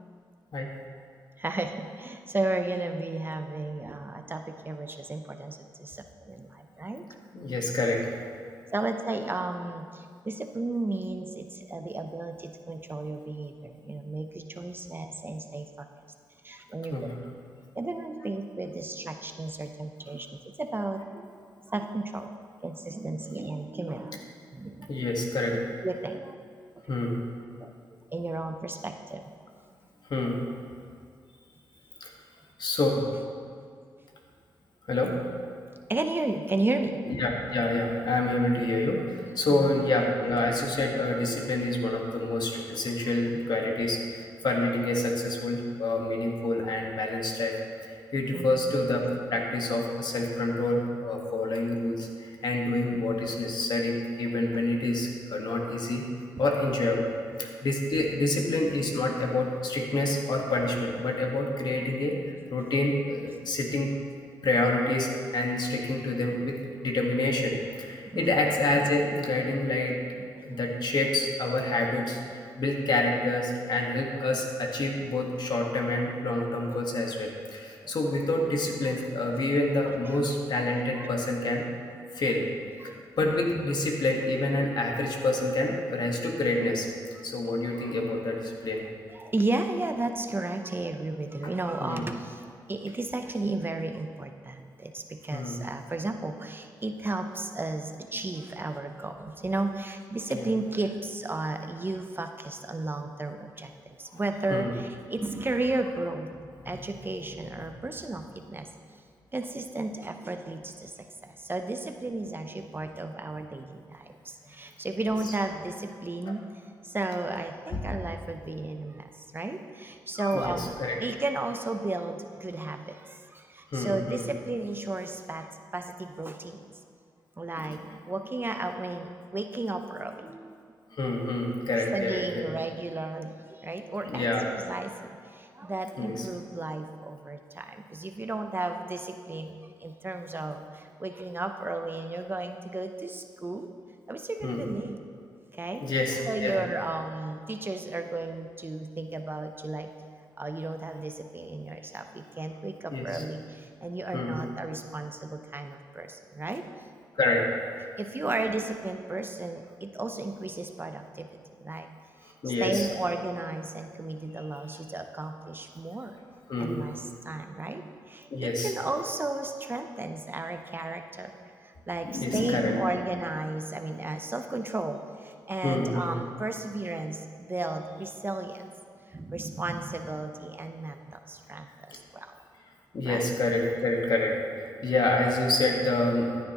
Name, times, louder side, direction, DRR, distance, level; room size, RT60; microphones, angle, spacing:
voice 1, 1.4-7.0 8.7-15.9 16.4-17.1 17.7-20.3 20.6-21.3 21.7-22.3 22.6-25.0 25.8-26.5 27.6-29.3 35.9-37.0 39.5-39.8 48.3-48.7 54.5-54.6 68.1-68.4 70.4-70.6 79.6-79.7 80.0-80.6 80.9-81.3 82.8-83.7 89.1-106.3 106.6-108.7 109.3-116.4 116.8-126.7 127.4-130.6 131.9-143.7 144.1-145.0 145.5-145.8 146.3-149.9 150.4-156.7 158.0-161.4 161.6-161.9 162.2-166.2 166.6-171.3 171.6-178.7 179.1-182.3 183.0-183.3, right 2 dB, 25° right, 6 dB, 0.7 m, -34 dB
voice 2, 7.3-8.0 16.9-17.2 24.9-25.6 26.9-27.2 30.1-30.4 32.0-32.1 32.6-33.0 34.9-35.1 37.1-47.5 47.8-56.0 56.4-57.1 57.4-63.9 64.4-69.9 70.4-81.7 82.1-82.4 83.2-86.9 87.2-88.8 91.4-91.5 91.8-92.1 95.3-95.6 100.3-100.5 104.5-104.7 116.3-116.4 117.7-117.8 118.5-118.6 120.1-121.0 123.7-124.3 130.9-132.5 134.0-134.5 136.0-136.3 144.4-144.6 145.8-146.6 152.9-153.2 154.1-154.4 157.1-157.4 162.4-162.9 164.4-164.5 166.5-166.8 168.3-168.7 172.0-172.9 175.6-176.2 182.9-186.3, left 2 dB, 65° left, 1 dB, 1.5 m, -28 dB
13.5 x 9.5 x 3.0 m, 2.2 s
cardioid pair, 65°, 8 cm